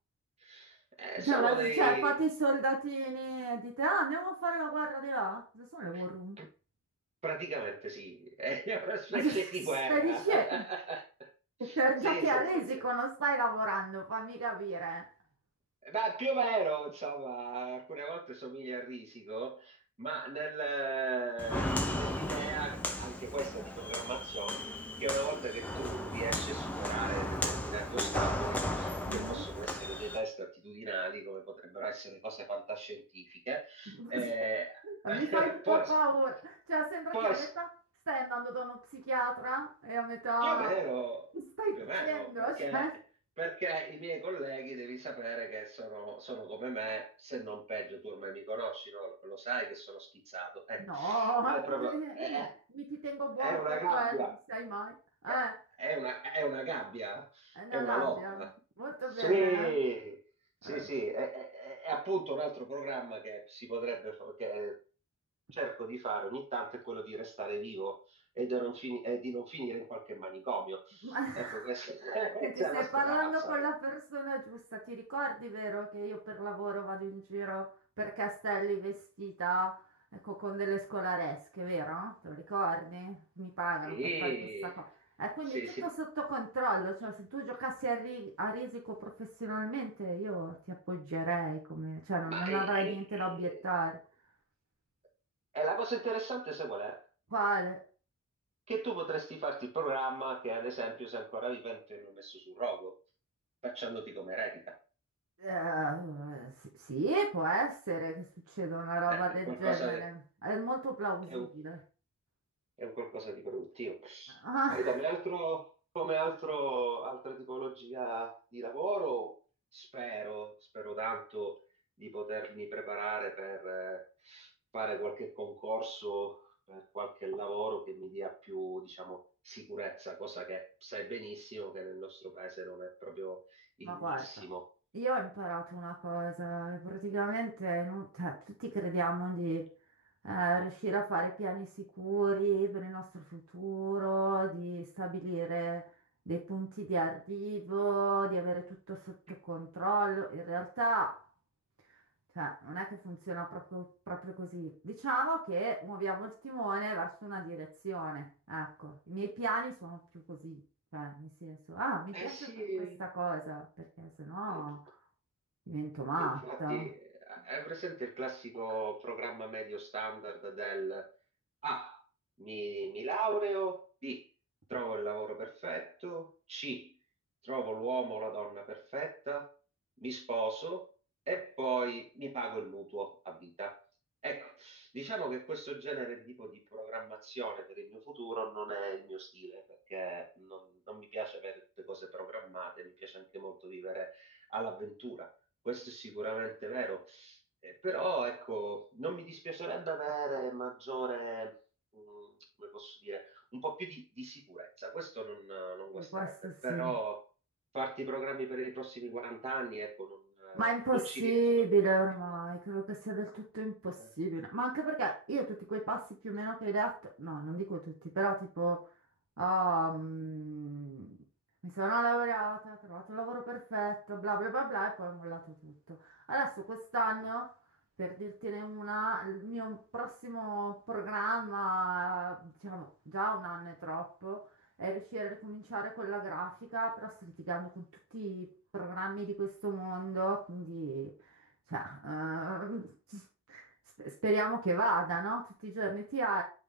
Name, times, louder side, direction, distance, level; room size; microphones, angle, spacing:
voice 1, 0.4-2.1 5.9-6.0 6.4-6.5 7.2-11.3 11.6-11.8 12.0-12.6 15.8-24.6 25.0-34.8 35.1-36.0 37.1-37.5 40.4-41.3 41.7-42.9 43.4-52.6 53.4-54.4 55.3-55.4 55.8-58.5 59.1-60.2 60.6-64.7 65.5-68.0 68.3-73.6 83.8-84.8 85.5-85.9 92.3-93.6 95.5-97.0 98.7-102.9 103.6-104.8 109.1-110.0 111.3-111.5 112.8-114.4 114.7-115.7 115.9-119.3 119.7-121.6 122.0-126.4 126.7-129.2 129.4-134.6 162.1-163.0 164.5-164.7 166.2-166.9 167.3-171.1 171.6-172.0 172.4-174.3 174.7-176.9 177.4-179.5 180.0-180.9 181.3-183.8 184.2-189.6 189.9-191.6 191.9-195.3 195.6-201.5 201.9-202.3 202.6-206.3 206.6-207.2 207.7-211.4 211.8-212.0 214.0-214.1, right 3 dB, 30° right, 1.5 m, -37 dB
voice 2, 1.2-6.4 9.1-9.4 9.9-10.6 11.6-15.0 29.1-29.4 34.0-34.3 34.9-37.7 38.1-40.8 41.6-42.9 50.9-52.4 52.8-54.2 54.5-54.9 55.2-55.5 57.6-58.4 58.8-59.7 60.6-60.8 71.0-71.6 72.4-77.7 78.0-79.8 80.2-84.3 85.2-94.0 97.3-97.8 105.4-106.5 106.8-111.8 114.4-114.9 133.8-134.3 134.9-139.7 140.2-145.9 146.3-149.1 149.5-151.2 152.4-160.0 160.3-160.6 160.9-162.3 162.8-163.7 164.0-164.8 165.7-166.9 205.9-206.9 210.5-218.8 219.4-221.2 221.6-227.5 228.0-234.4 234.8-237.8 238.1-238.5 238.7-241.1 241.7-243.2 243.5-243.6 244.0-246.4, right 3 dB, 75° right, 1.0 m, -34 dB
Walk footsteps, 21.4-30.2, left 1 dB, 5° left, 0.5 m, -36 dB
8.1 x 3.7 x 3.4 m
head